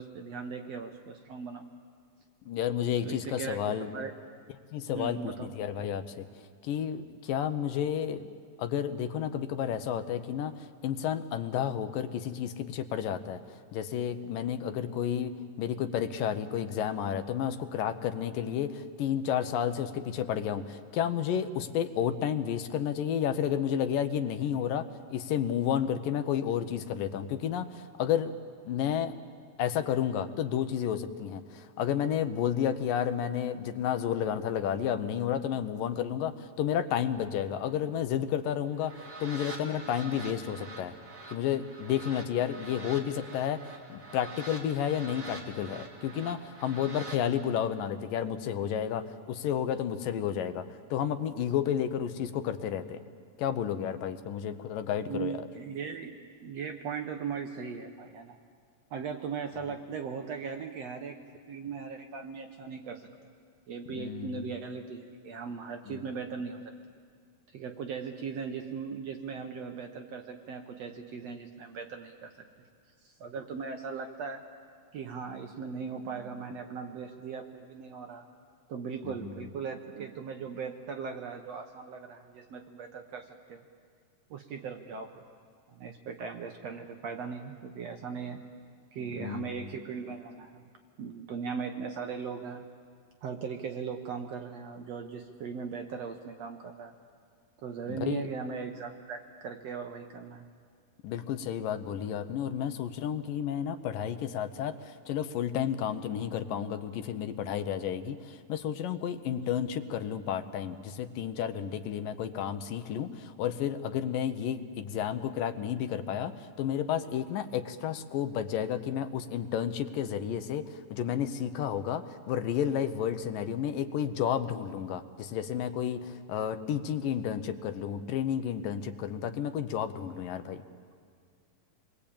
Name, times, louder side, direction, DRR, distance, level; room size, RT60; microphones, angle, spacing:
voice 1, 0.0-1.6 3.0-4.1 4.9-5.5 55.1-58.4 58.9-61.2 61.5-63.1 63.7-66.7 67.5-72.5 73.0-74.4 74.9-78.2 78.7-83.6 84.3-85.2 85.7-88.4 88.9-90.7 91.0-92.6 93.2-96.9 97.6-100.5 109.3-109.5, right 6 dB, 65° right, 5 dB, 1.8 m, -38 dB
voice 2, 2.5-3.9 4.7-6.3 6.6-8.3 8.6-13.4 13.7-28.3 28.7-29.1 29.6-41.0 41.3-50.6 50.9-53.0 53.4-55.3 63.9-64.4 65.9-66.1 79.0-79.5 89.2-89.7 97.9-98.3 101.0-130.6, left 9 dB, 75° left, 10 dB, 2.5 m, -31 dB
sound 1, 38.7-47.2, right 3 dB, 30° right, 2.8 m, -45 dB
27.5 x 21.5 x 8.7 m, 2.1 s
omnidirectional pair, 4.0 m